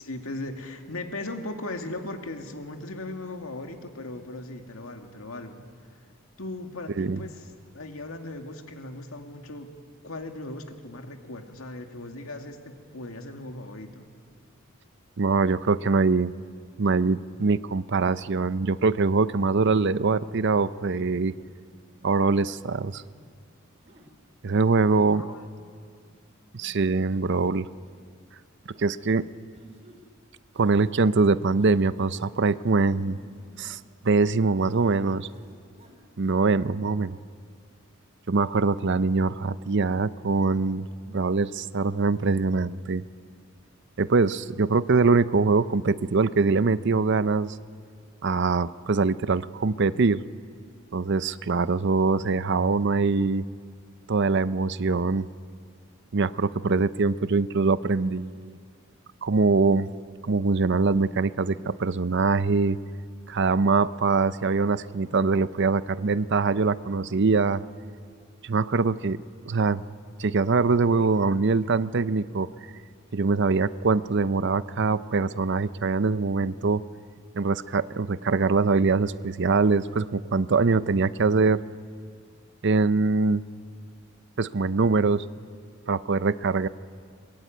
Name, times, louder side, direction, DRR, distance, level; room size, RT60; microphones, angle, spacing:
voice 1, 0.0-5.6 6.4-7.5 7.7-9.7 10.0-14.1 25.1-25.4, left 2 dB, 90° left, 5 dB, 2.2 m, -38 dB
voice 2, 15.2-16.3 16.8-21.3 22.0-23.0 24.4-25.2 26.5-27.7 28.8-29.2 30.6-33.2 33.6-33.8 34.0-35.3 36.2-37.2 38.3-43.0 44.0-47.5 48.2-50.2 50.9-53.4 54.1-55.3 56.1-58.6 59.2-59.9 60.3-62.8 63.3-67.6 68.4-69.2 69.5-69.8 70.2-72.5 73.1-76.8 77.4-81.6 82.6-83.4 84.4-85.2 85.9-86.7, right 4 dB, 60° right, 15 dB, 0.6 m, -23 dB
sound 1, 20.1-20.3 20.9-21.5 22.0-22.5 23.0-23.3 23.8-24.1 24.6-25.0 25.6-25.7 26.0-26.2 26.6-26.7 27.1-27.5 27.8-28.0 28.7-28.9 29.5-30.0 30.5-30.9 31.6-32.3 32.8-34.3 34.6-35.0 35.3-35.9 36.2-36.4, equal, 35° right, 3.0 m, -54 dB
23.0 x 22.5 x 9.2 m, 2.1 s
head